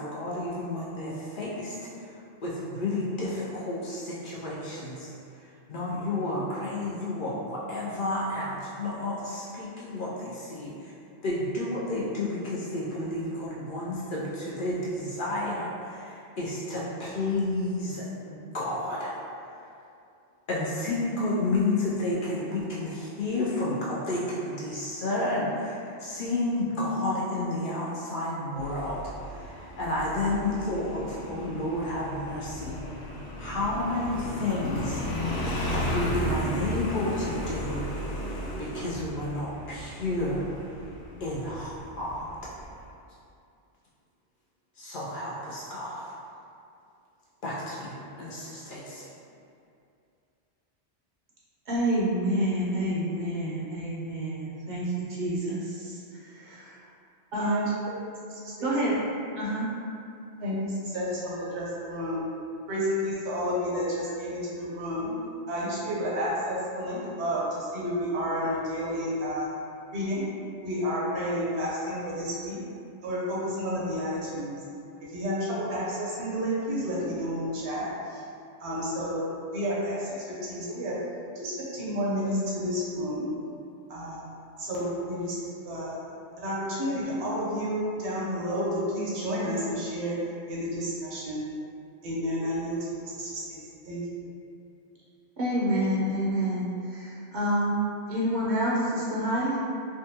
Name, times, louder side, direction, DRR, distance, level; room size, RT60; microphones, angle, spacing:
voice 1, 0.0-5.1 5.4-10.9 11.2-19.1 20.5-33.1 33.4-35.1 35.7-37.9 38.6-40.4 41.2-42.3 44.8-46.1 47.4-49.1, left 2 dB, 60° left, -7 dB, 0.6 m, -31 dB
Motorcycle, 28.6-42.9, equal, 85° left, 0.9 m, -35 dB
voice 2, 51.7-56.8 57.3-57.7 58.6-59.0 59.4-59.7 95.4-97.8 98.1-99.6, right 1 dB, 50° right, -7 dB, 0.6 m, -28 dB
voice 3, 57.4-57.8 58.3-58.7 60.4-62.2 62.7-65.1 65.5-69.5 69.9-70.2 70.6-72.6 73.0-74.5 75.0-78.2 78.6-79.2 79.5-80.9 81.3-83.3 83.9-84.3 84.6-85.4 85.6-86.0 86.4-90.1 90.5-91.4 92.0-94.3, equal, 75° right, -6 dB, 1.0 m, -31 dB
3.5 x 2.2 x 2.7 m, 2.5 s
omnidirectional pair, 1.1 m